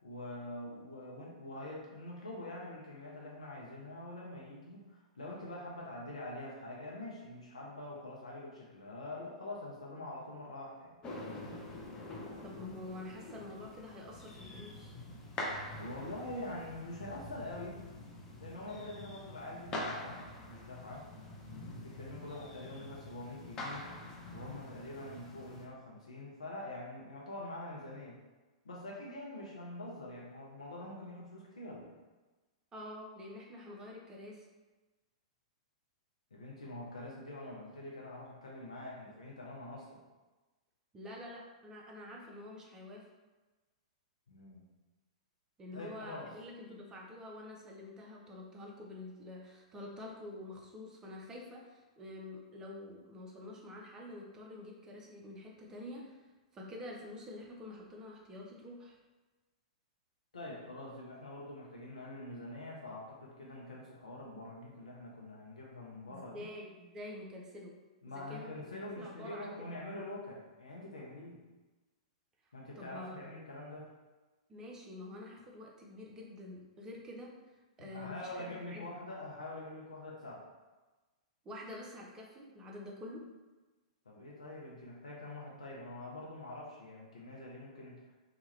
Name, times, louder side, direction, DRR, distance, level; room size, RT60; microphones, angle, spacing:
voice 1, 0.0-11.6 15.8-17.8 18.4-21.1 21.6-23.8 24.3-28.2 28.6-31.9 36.3-40.0 44.3-44.6 45.7-46.3 60.3-66.5 68.0-71.4 72.5-73.9 77.8-80.4 84.1-88.1, left 1 dB, 75° left, -4 dB, 0.6 m, -45 dB
sound 1, 11.0-25.7, left 1 dB, 25° left, 0.6 m, -45 dB
voice 2, 12.4-14.9 32.7-34.5 40.9-43.0 45.6-59.0 66.1-67.7 68.1-68.7 69.0-69.7 72.8-73.2 74.5-77.3 77.8-79.0 81.4-83.2, left 1 dB, 20° right, -1 dB, 0.6 m, -47 dB
2.9 x 2.3 x 3.1 m, 1.2 s
figure-of-eight pair, 105°, 4 cm